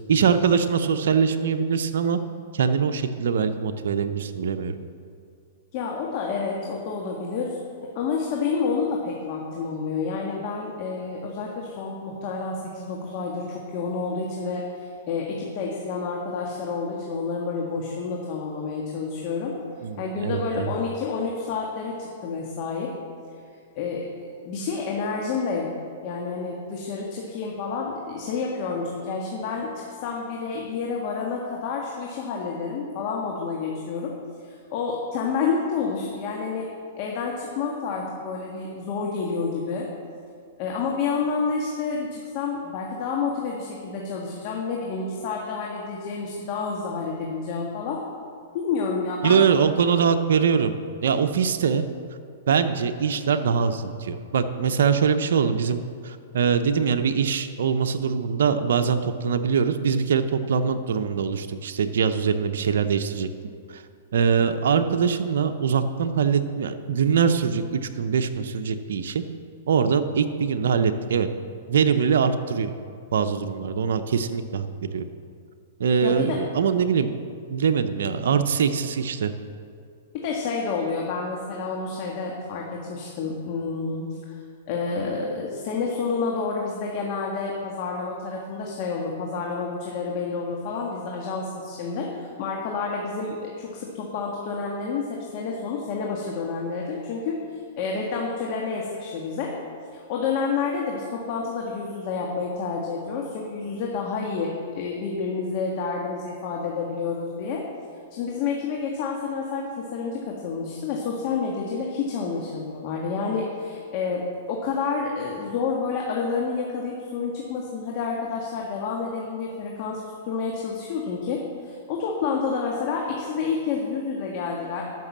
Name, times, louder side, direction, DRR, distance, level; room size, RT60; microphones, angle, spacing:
voice 1, 0.1-2.2 2.5-4.7 19.8-20.7 49.2-50.7 51.0-51.8 52.5-63.3 63.7-63.8 64.1-69.2 69.7-71.3 71.7-72.7 73.1-74.7 74.9-75.0 75.8-77.1 77.5-79.3, right 6 dB, 75° right, 7 dB, 0.7 m, -23 dB
voice 2, 5.7-7.6 7.9-19.5 20.0-22.9 23.7-25.7 26.0-34.1 34.5-36.7 37.0-39.9 40.6-48.0 48.5-49.5 76.0-76.4 80.1-84.4 84.7-99.5 99.9-107.6 108.1-114.2 114.5-124.8, left 5 dB, 45° left, -1 dB, 1.6 m, -29 dB
12.0 x 6.1 x 7.4 m, 2.3 s
hypercardioid pair, 135°, 0 cm